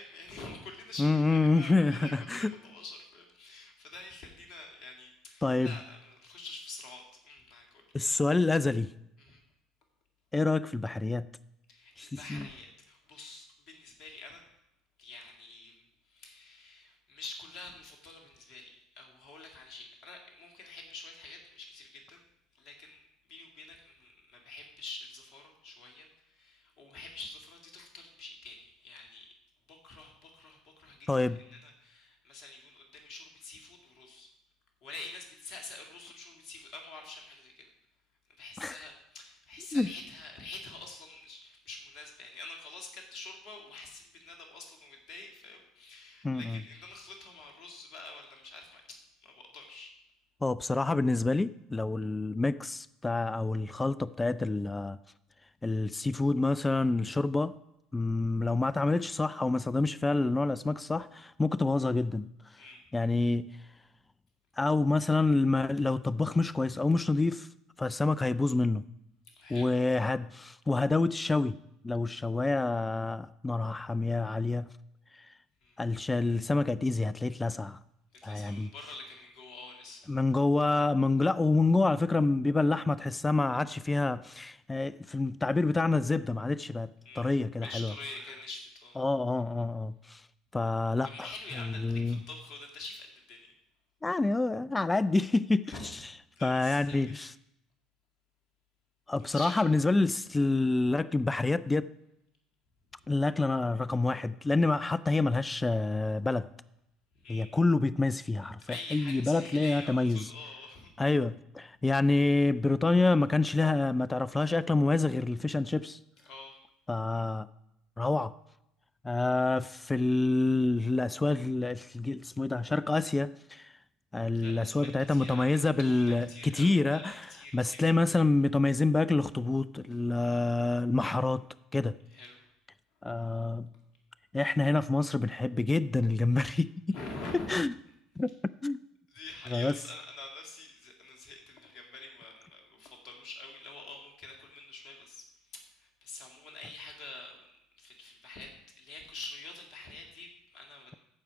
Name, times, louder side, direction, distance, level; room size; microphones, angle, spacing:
voice 1, 0.0-7.8 9.2-9.4 11.7-14.4 15.0-22.2 22.5-23.0 23.3-29.3 29.7-34.3 34.8-37.7 38.4-49.9 62.6-62.8 69.3-69.7 75.6-75.8 78.1-80.0 87.0-87.3 87.6-89.0 91.0-93.5 95.7-95.9 96.4-97.1 99.3-99.6 107.1-107.5 108.7-110.9 116.3-116.6 124.3-128.2 130.2-130.4 132.1-132.5 136.9-137.6 139.1-147.5 147.8-151.0, left 3 dB, 55° left, 2.1 m, -46 dB
voice 2, 1.0-2.5 5.4-5.8 7.9-8.9 10.3-11.3 12.0-12.5 31.1-31.4 38.6-38.8 39.7-39.9 46.2-46.6 50.4-55.0 55.6-57.5 57.9-62.3 62.9-63.5 64.6-67.5 67.8-68.8 69.5-71.6 71.8-74.7 75.8-77.8 78.2-78.7 80.1-86.9 87.2-87.9 89.0-90.2 90.5-91.1 91.8-92.2 94.0-95.7 96.4-97.3 99.1-101.9 103.1-106.5 107.3-108.6 108.9-110.3 111.0-116.0 116.9-117.5 118.0-118.3 119.0-123.6 124.1-127.2 127.5-131.5 131.7-132.0 133.0-133.7 134.3-136.7 137.5-137.7 138.2-138.3 138.6-138.8 139.5-139.7, left 3 dB, 15° left, 0.3 m, -27 dB
14.0 x 4.8 x 4.8 m
figure-of-eight pair, 60°, 0 cm